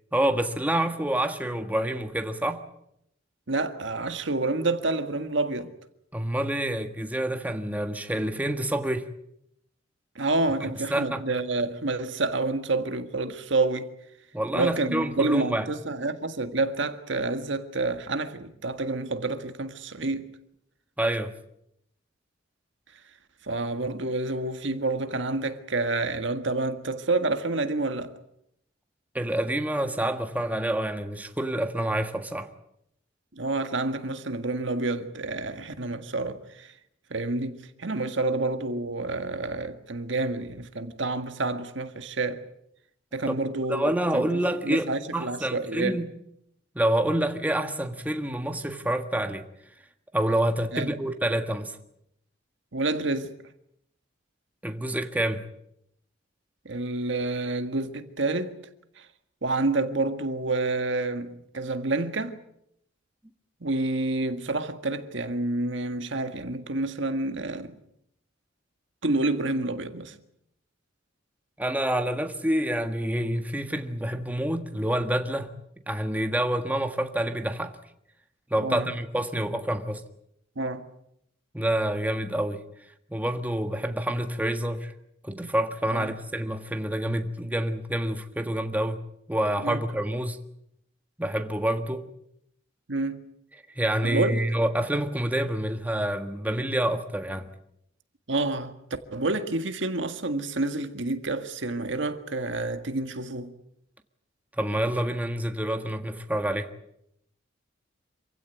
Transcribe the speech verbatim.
اه بس اللي أنا أعرفه عشري وإبراهيم وكده صح؟ لا، عشري وابراهيم ده بتاع ابراهيم الابيض. أمال إيه الجزيرة ده كان مش اللي فيه هند صبري اه، وأحمد كان في احمد السقا؟ احمد السقا وهند صبري وخالد الصاوي. والله أنا هو كان فاكرهم بيتكلم كلهم عن واحد. قصة حقيقية حصلت، اللي هي بتاعت عزت حنفي بتاع تاجر المخدرات اللي كان في الصعيد. أيوه. فبرضه وفي برضه كان عندك آه، لو انت بقى انت تتفرج على الافلام القديمة ولا لا؟ القديمة ساعات بتفرج عليها اه، يعني مش كل الأفلام عارفها بصراحة. اه، هتلاقي عندك مثلا ابراهيم الابيض، آه، حين ميسرة. فاهمني؟ حين ميسرة ده برضه آه، كان جامد يعني، كان بتاع عمرو سعد واسماء خشاب. ده كان طب برضه لو أنا هقول لك ناس إيه عايشة في أحسن العشوائيات. فيلم، لو هقول لك إيه أحسن فيلم مصري اتفرجت عليه، أو لو هترتب لي آه، أول ثلاثة مثلا. ولاد رزق. الجزء الكام؟ الجزء الثالث. وعندك برضو آه، كازابلانكا. وبصراحة التالت يعني م- مش عارف يعني، ممكن مثلا آه، ممكن نقول إبراهيم الأبيض مثلا. أنا على نفسي يعني في فيلم بحبه موت اللي هو البدلة، يعني دوت مهما اتفرجت عليه بيضحكني، اللي هو بتاع اه. تامر حسني وأكرم حسني. اه. ده جامد قوي. وبرضه بحب حملة فريزر، كنت اتفرجت كمان عليه في اه. السينما، الفيلم ده جامد جامد جامد وفكرته جامدة أوي. وحرب اه. كرموز بحبه برضه. مم. يعني بقول هو أفلام الكوميديا بميلها بميل ليها أكتر يعني. اه طب بقول لك ايه، في فيلم اصلا لسه نازل جديد كده في السينما، ايه رايك آه، تيجي نشوفه؟ طب ما يلا بينا ننزل دلوقتي ونروح نتفرج عليه.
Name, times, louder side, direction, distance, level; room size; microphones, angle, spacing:
voice 1, 0.1-2.6 6.1-9.1 10.9-11.2 14.3-15.7 21.0-21.3 29.1-32.5 43.3-43.4 43.7-46.1 46.7-49.4 50.1-51.8 54.6-55.4 71.6-75.5 75.9-77.7 78.5-80.0 81.5-82.6 83.1-84.9 85.2-89.0 89.3-90.4 91.2-92.1 93.7-97.5 104.6-106.7, right 1 dB, 10° right, 1.5 m, -27 dB
voice 2, 3.5-5.7 10.2-13.9 14.5-20.3 23.5-28.1 33.3-36.7 37.1-42.5 43.1-44.2 44.6-46.0 50.7-50.9 52.7-53.3 56.7-58.6 59.0-59.1 59.4-62.4 63.6-67.8 69.0-70.2 78.6-78.9 80.6-80.9 85.9-86.1 89.6-89.8 92.9-93.3 94.0-94.5 98.3-98.7 99.1-103.5, right 2 dB, 65° right, 1.8 m, -28 dB
27.0 x 16.5 x 9.2 m
head